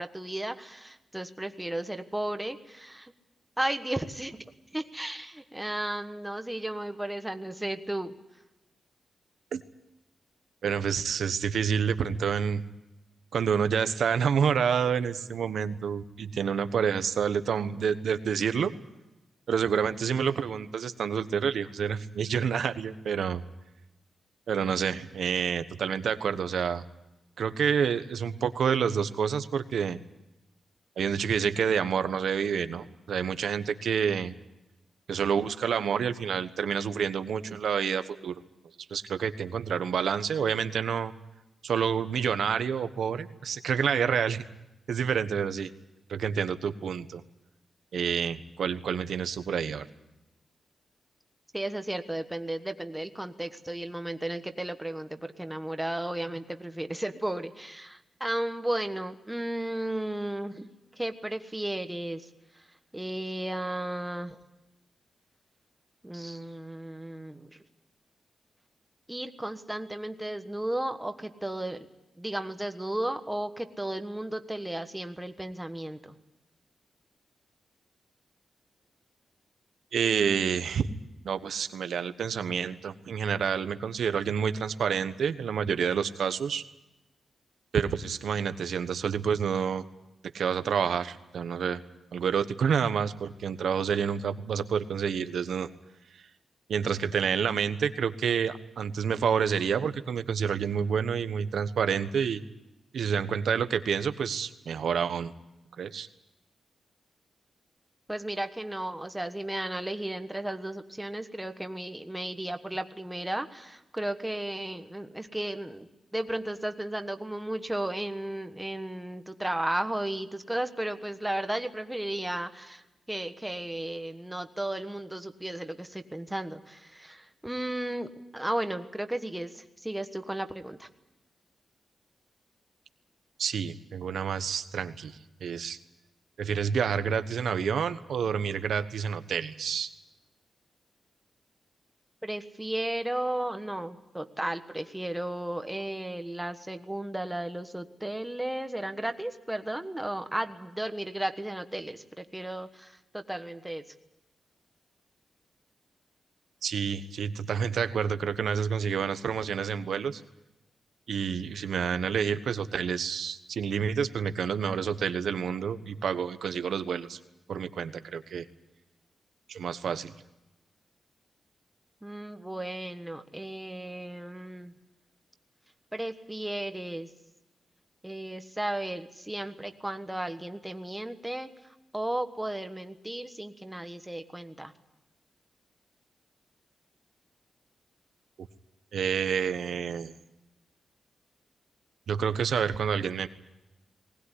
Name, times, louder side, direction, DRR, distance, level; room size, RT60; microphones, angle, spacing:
voice 1, 0.0-3.1 3.6-4.4 4.7-8.1 51.5-60.7 61.0-62.7 62.9-64.4 66.0-67.5 69.1-71.9 72.2-76.2 108.1-115.9 116.1-130.9 142.2-153.8 172.0-174.7 175.9-177.1 178.0-184.7, right 1 dB, 5° right, 8 dB, 1.3 m, -34 dB
voice 2, 10.6-12.6 13.3-18.7 19.5-23.4 24.5-26.8 27.4-30.0 31.0-34.3 35.1-38.4 38.9-41.1 41.6-44.4 44.9-45.7 46.1-47.2 47.9-49.9 79.9-80.9 81.2-86.6 87.7-89.8 90.3-91.8 92.1-95.7 96.7-102.4 102.9-105.3 105.8-106.1 133.4-135.8 136.4-139.9 156.6-160.2 161.1-167.2 167.5-168.5 169.5-170.1 188.4-188.5 188.9-190.1 192.1-193.3, right 7 dB, 80° right, 10 dB, 1.2 m, -28 dB
20.0 x 19.0 x 9.9 m, 0.96 s
wide cardioid pair, 140°, 0 cm